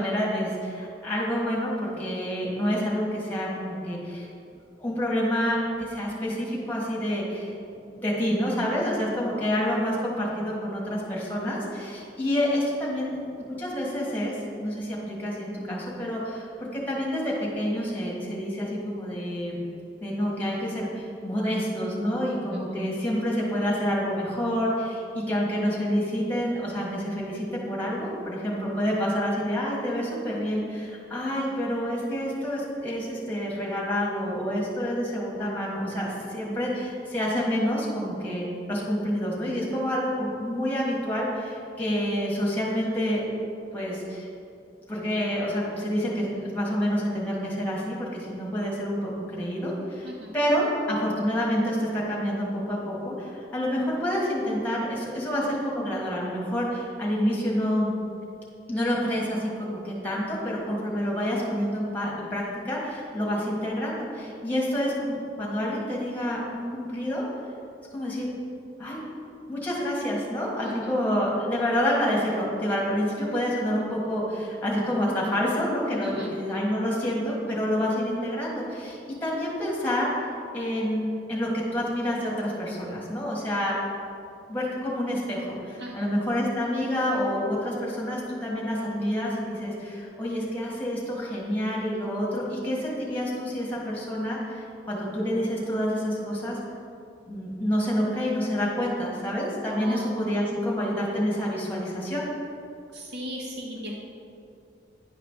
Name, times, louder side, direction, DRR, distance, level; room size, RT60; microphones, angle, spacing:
voice 1, 0.0-4.3 4.8-19.5 20.0-43.2 43.7-44.3 44.9-57.9 58.7-67.2 67.9-68.3 68.8-69.0 69.5-80.1 80.5-83.7 84.5-96.6 97.3-102.2, equal, 10° left, -4 dB, 1.6 m, -28 dB
voice 2, 70.6-71.0 76.0-76.3 85.8-86.1 99.7-100.1 102.9-104.0, equal, 70° right, -2 dB, 0.8 m, -37 dB
10.0 x 4.9 x 3.5 m, 2.6 s
head